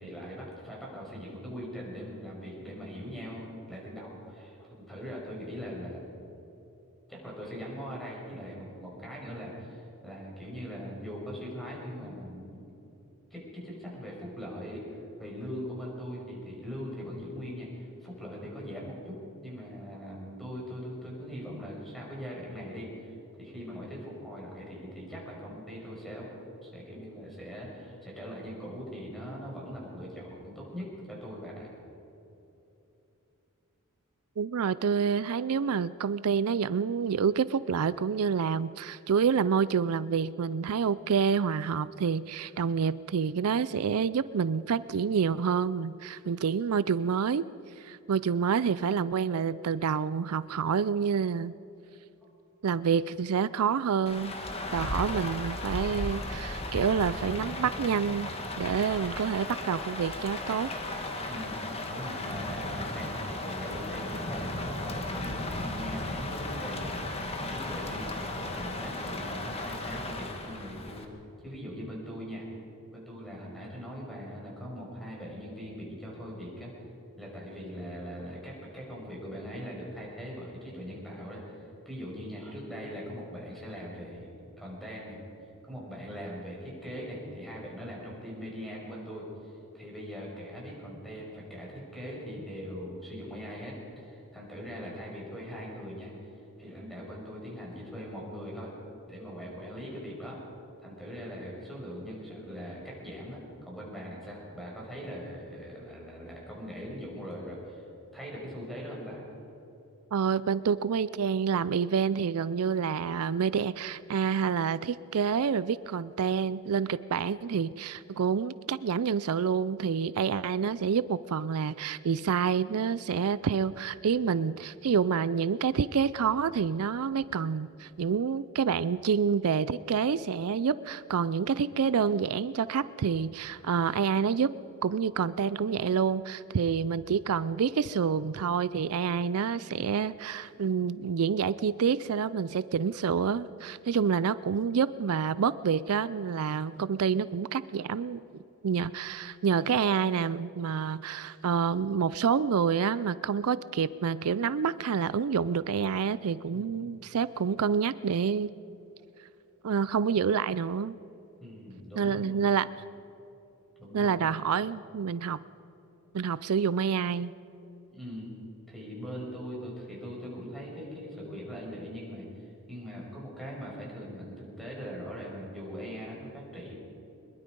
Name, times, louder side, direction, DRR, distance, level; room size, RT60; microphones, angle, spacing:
voice 1, 0.0-6.2 7.1-12.6 13.3-19.2 19.4-31.7 52.2-52.3 55.0-55.2 61.1-61.6 61.9-71.0 71.4-72.5 72.9-76.7 77.2-85.2 85.7-96.1 96.6-98.7 99.0-100.4 100.8-103.4 103.6-107.9 108.1-109.2 156.5-156.8 161.4-162.4 163.8-164.2 167.9-168.3 168.7-176.7, equal, ahead, -4 dB, 6.1 m, -41 dB
voice 2, 34.4-47.4 47.8-51.5 52.6-54.3 54.7-58.3 58.6-60.7 110.1-134.5 134.8-148.2 148.6-158.5 159.6-161.0 162.0-162.7 163.9-165.4 166.1-167.3, right 6 dB, 75° right, 17 dB, 0.4 m, -28 dB
Rain, 54.1-71.1, left 2 dB, 25° left, 1.6 m, -35 dB
23.5 x 21.5 x 5.3 m, 2.9 s
head